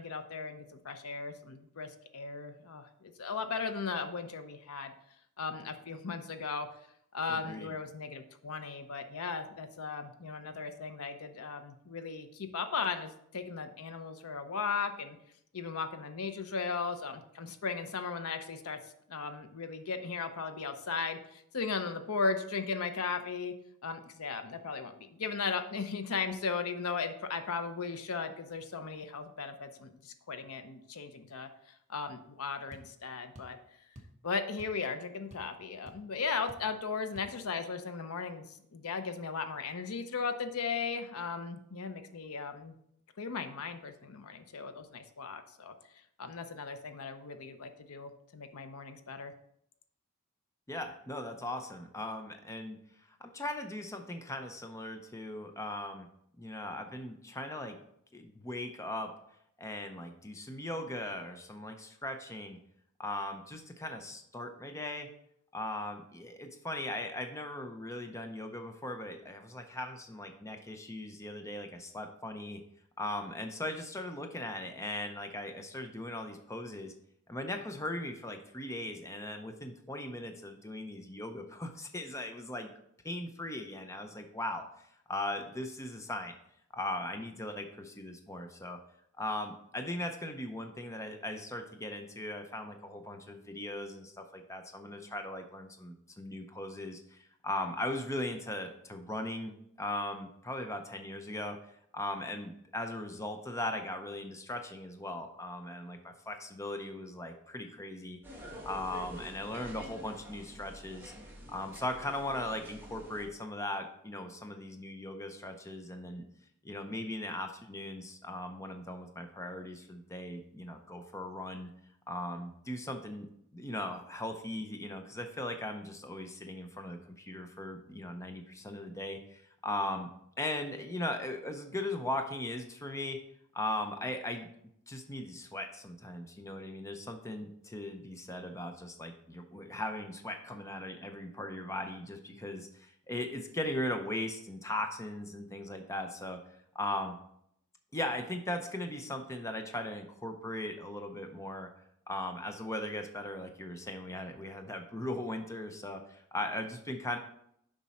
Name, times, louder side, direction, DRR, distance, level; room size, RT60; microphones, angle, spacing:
voice 1, 0.0-4.9 5.4-6.7 7.1-15.2 15.5-18.8 19.1-23.5 23.8-31.5 31.9-33.6 34.2-38.4 38.7-42.7 43.2-45.7 46.2-49.3, left 5 dB, 75° left, 9 dB, 0.7 m, -37 dB
voice 2, 7.3-7.7 50.7-52.8 53.2-56.1 56.4-57.8 58.1-59.1 59.6-62.6 63.0-65.1 65.5-72.6 73.0-76.9 77.3-82.7 83.0-84.6 85.1-86.3 86.7-88.8 89.2-101.6 101.9-108.2 108.6-111.1 111.5-116.2 116.6-121.7 122.1-130.1 130.4-133.2 133.5-134.5 134.9-146.4 146.7-147.2 147.9-151.7 152.1-157.2, left 1 dB, 15° left, 6 dB, 0.6 m, -38 dB
sound 1, 32.7-32.9 33.3-33.6 34.0-34.2 34.6-34.8 35.1-35.6 35.9-36.0 36.5-36.7 37.2-37.3, equal, 30° right, 1.0 m, -51 dB
sound 2, 108.2-113.3, equal, 10° right, 1.5 m, -47 dB
7.1 x 5.2 x 4.2 m, 0.71 s
head